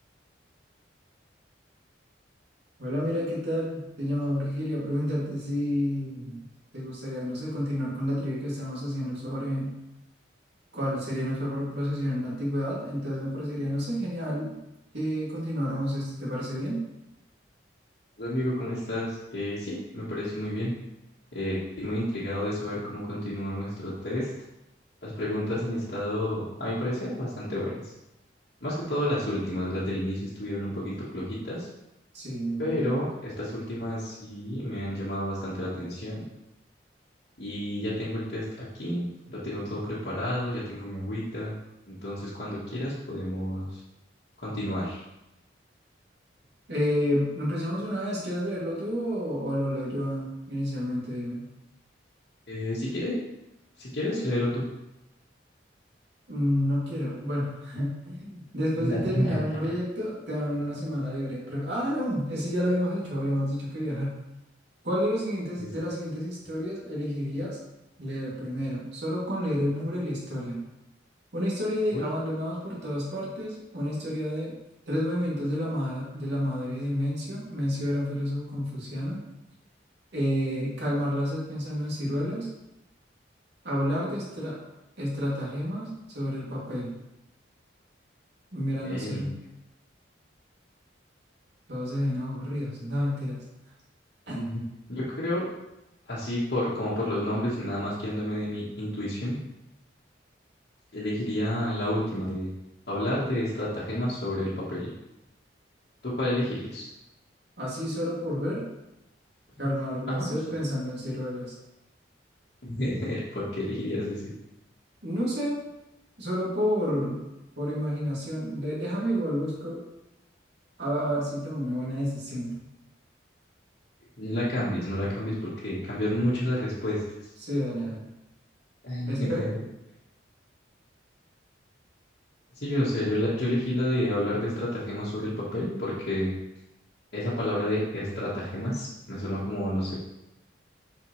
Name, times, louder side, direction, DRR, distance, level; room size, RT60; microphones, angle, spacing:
voice 1, 2.8-6.4 6.7-9.7 10.7-14.6 14.9-16.8 32.1-32.9 46.7-51.5 56.3-64.2 64.8-67.6 68.0-70.6 71.3-74.5 74.9-79.2 80.1-82.5 83.6-84.6 85.0-86.9 88.5-89.3 91.7-93.4 94.3-94.5 107.6-108.6 109.6-111.5 115.0-115.6 116.2-117.2 117.6-119.8 120.8-122.6 127.4-128.1 129.1-129.5, equal, 65° right, -6 dB, 2.6 m, -30 dB
voice 2, 18.2-20.7 21.3-24.3 25.0-27.9 28.6-31.7 32.6-36.2 37.4-41.5 42.0-43.8 44.4-45.0 52.5-53.2 53.8-54.6 58.7-59.4 65.6-65.7 71.9-72.0 88.8-89.3 94.3-94.6 94.9-95.5 96.1-99.4 100.9-102.5 102.9-104.9 106.0-106.8 109.6-109.7 110.1-110.3 112.6-114.3 124.2-127.3 128.8-129.5 132.5-136.3 137.1-140.0, left 1 dB, 55° left, -10 dB, 1.5 m, -30 dB
7.1 x 5.7 x 3.2 m, 0.93 s
head